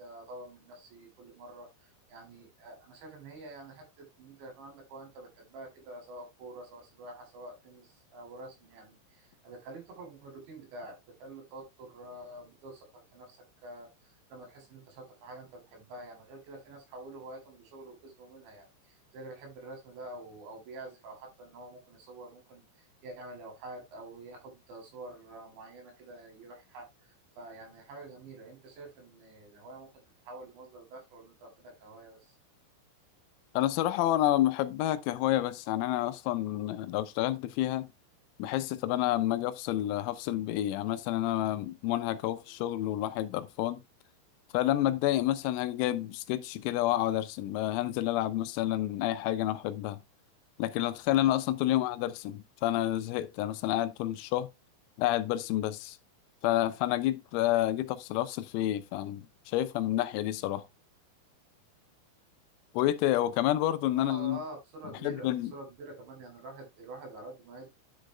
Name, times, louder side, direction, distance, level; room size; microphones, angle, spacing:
voice 1, 0.0-26.9 27.4-29.9 30.2-32.4 39.3-39.4 42.6-42.7 51.7-51.8 64.0-67.7, right 2 dB, 60° right, 6.1 m, -47 dB
voice 2, 33.6-37.9 38.4-43.8 44.5-50.0 50.6-54.5 55.0-56.0 56.4-60.6 62.8-64.4 65.0-65.5, left 14 dB, 85° left, 3.5 m, -29 dB
10.0 x 6.5 x 3.4 m
omnidirectional pair, 5.9 m